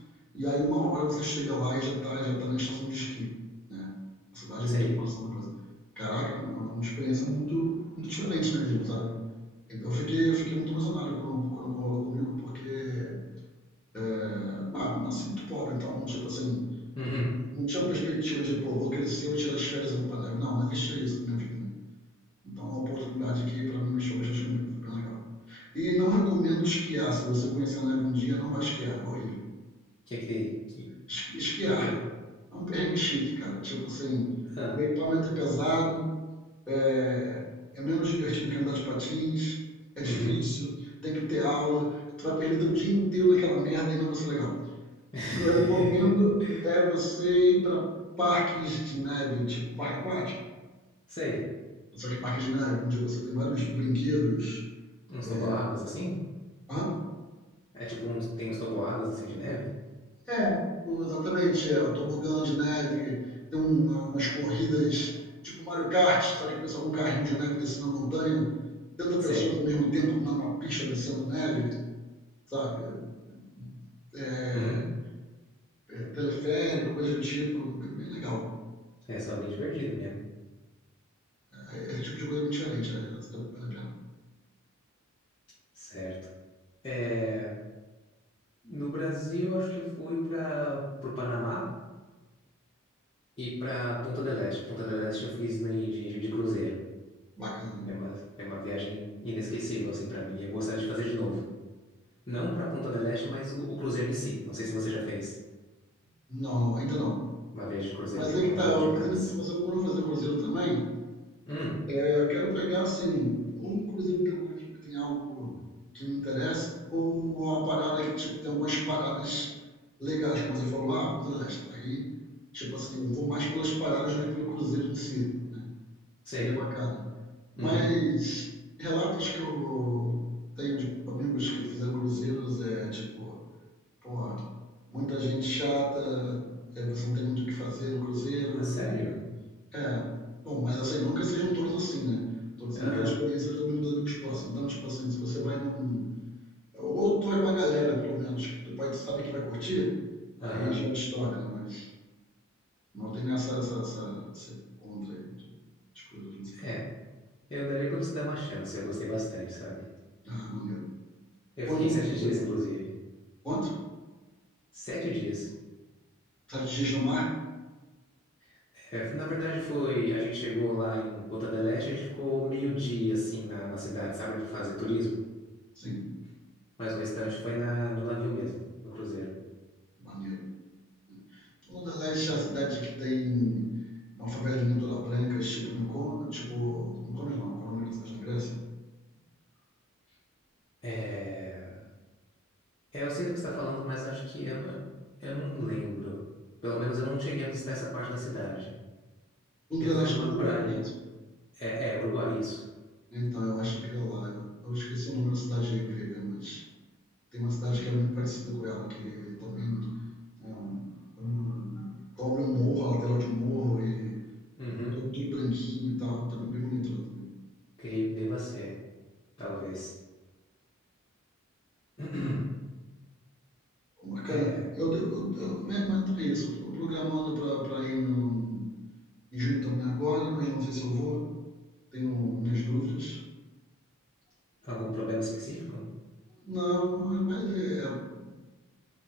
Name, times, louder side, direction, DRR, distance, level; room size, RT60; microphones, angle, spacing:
voice 1, 0.3-3.3 3.7-3.9 4.3-5.5 6.0-9.1 9.7-13.2 13.9-16.6 17.1-17.2 17.5-21.7 22.4-25.2 25.5-29.4 31.1-31.9 32.5-34.3 34.7-36.1 36.7-37.4 37.7-39.5 40.0-40.7 41.0-41.9 42.2-44.5 45.3-47.8 48.2-50.3 51.9-54.6 55.2-55.6 56.7-56.9 60.3-63.2 63.5-65.1 65.4-68.5 69.0-71.7 72.5-73.1 73.3-73.7 74.1-74.8 75.9-78.4 81.5-83.9 97.4-97.9 106.3-107.2 108.1-110.8 111.9-114.6 114.8-115.5 115.9-119.5 120.0-122.0 122.5-125.6 126.3-127.0 127.6-128.4 128.8-130.2 130.6-133.3 134.0-134.4 134.9-136.4 136.8-139.1 139.7-140.1 140.4-142.2 142.6-146.0 146.7-149.9 150.4-151.9 152.9-154.5 154.8-155.2 156.1-156.5 160.2-160.8 161.7-162.3 163.4-163.7 166.5-167.3 175.8-176.0 180.0-180.4 181.1-181.2 181.7-183.6 184.1-188.6 199.7-200.8 203.1-206.6 207.3-209.9 210.4-210.9 211.2-211.9 212.2-214.2 214.9-217.3 224.0-228.6 229.3-231.2 231.9-233.2 236.5-238.3, equal, 5° left, -10 dB, 1.0 m, -30 dB
voice 2, 4.6-5.0 16.9-17.4 30.1-30.9 31.7-32.0 34.5-34.8 40.0-40.5 45.1-46.7 51.1-51.5 55.1-56.2 57.7-59.7 69.2-69.5 74.5-74.9 79.0-80.2 85.7-86.2 86.8-87.6 88.6-91.7 93.4-96.8 97.8-101.5 102.3-105.3 107.5-109.3 111.5-111.8 126.2-126.6 127.6-127.9 138.5-139.2 142.7-143.2 150.4-150.8 156.5-156.9 157.5-159.8 161.6-162.9 164.7-165.5 168.7-175.2 176.8-179.4 190.8-191.8 192.9-194.8 195.2-196.2 196.6-198.7 199.8-200.8 201.5-202.6 214.6-215.1 217.8-218.8 219.4-219.9 222.0-222.5 224.3-224.7 234.6-235.8, left 1 dB, 25° left, -11 dB, 0.5 m, -33 dB
2.6 x 2.2 x 2.9 m, 1.2 s
head